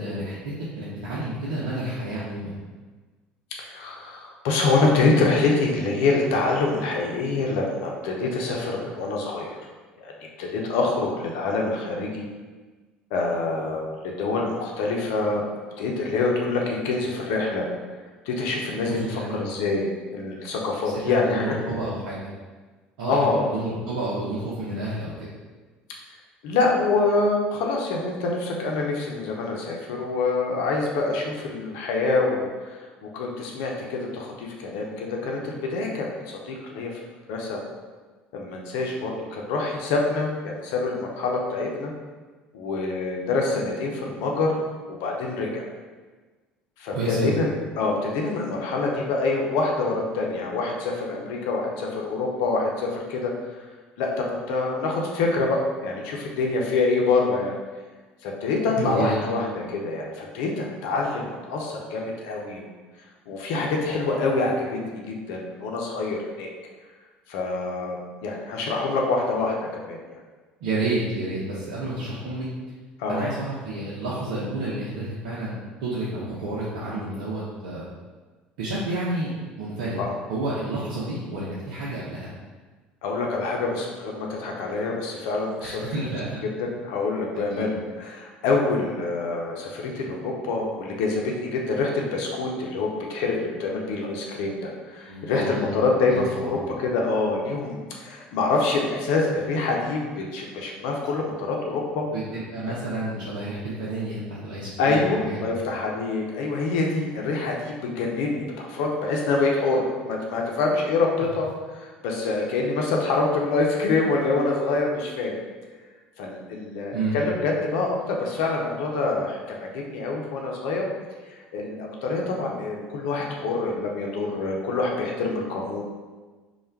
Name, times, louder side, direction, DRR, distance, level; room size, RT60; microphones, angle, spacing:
voice 1, 0.0-2.6 18.9-19.4 20.8-20.9 21.2-22.3 23.0-25.1 46.9-47.3 58.8-59.2 70.6-72.5 73.1-75.5 75.8-77.9 78.6-80.0 80.3-82.3 85.6-86.3 87.5-87.6 95.1-95.7 96.1-96.6 102.1-105.4 111.2-111.3 116.9-117.2, right 2 dB, 75° right, -8 dB, 0.7 m, -30 dB
voice 2, 3.7-9.6 10.0-10.1 10.4-12.3 13.1-15.4 15.8-17.7 18.3-21.8 23.1-23.4 26.4-37.0 37.3-37.6 38.3-41.9 42.5-44.5 44.9-45.6 46.8-53.3 54.0-57.5 58.2-62.7 63.3-65.0 65.3-66.5 67.3-70.2 73.0-73.3 80.0-80.1 83.0-85.8 86.6-102.1 104.8-115.4 116.2-120.8 121.3-125.8, left 3 dB, 75° left, 0 dB, 0.6 m, -26 dB
3.3 x 2.3 x 4.4 m, 1.3 s
hypercardioid pair, 65°, 5 cm